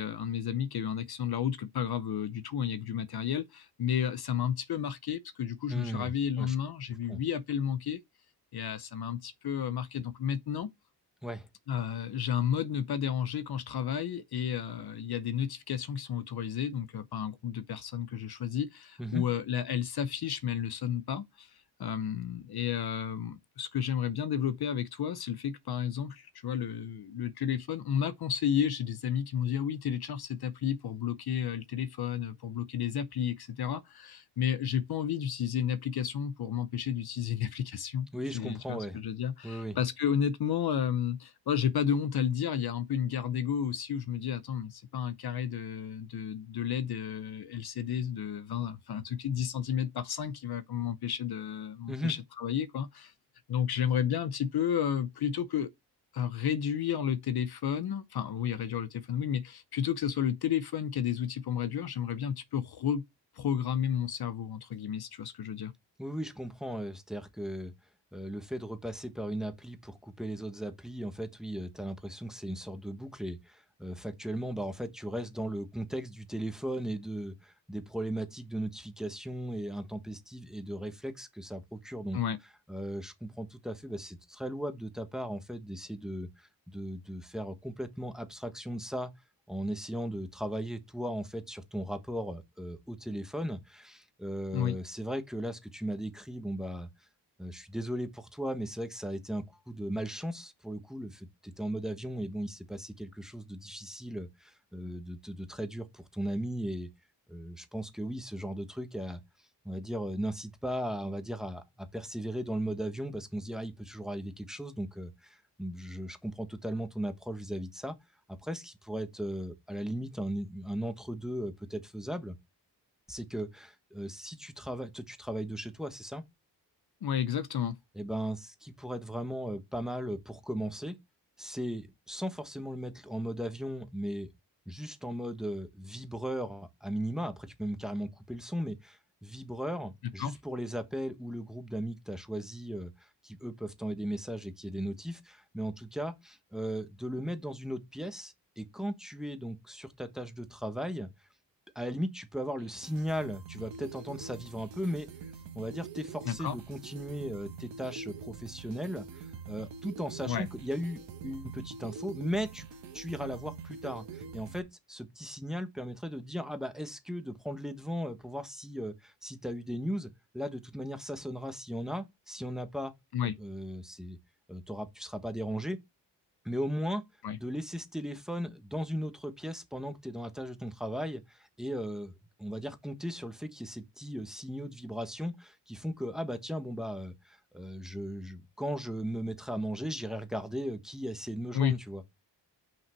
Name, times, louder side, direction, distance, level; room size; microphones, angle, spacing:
voice 1, 0.0-8.0 8.5-10.7 11.7-38.1 38.3-53.1 53.5-55.7 56.1-63.0 63.4-65.7 82.1-82.4 94.5-94.8 127.0-127.8 140.2-140.4 156.3-156.6 160.2-160.5 173.1-173.4 177.2-177.4 191.5-191.8, left 9 dB, 60° left, 0.7 m, -32 dB
voice 2, 5.7-6.5 7.1-7.2 11.2-11.5 19.0-19.2 38.1-39.0 39.4-39.8 51.9-52.1 66.0-67.7 68.1-82.2 82.7-89.1 89.5-96.9 97.4-106.9 107.3-109.2 109.6-117.9 118.4-122.4 123.1-126.2 128.0-131.0 131.4-134.3 134.7-151.1 151.7-155.1 155.5-162.7 162.9-172.9 173.4-174.2 174.5-175.8 176.4-177.0 177.3-182.1 182.4-192.0, equal, ahead, 1.2 m, -37 dB
sound 1, 152.6-164.6, right 5 dB, 90° right, 1.5 m, -45 dB
6.0 x 5.5 x 4.5 m
cardioid pair, 100°, 43 cm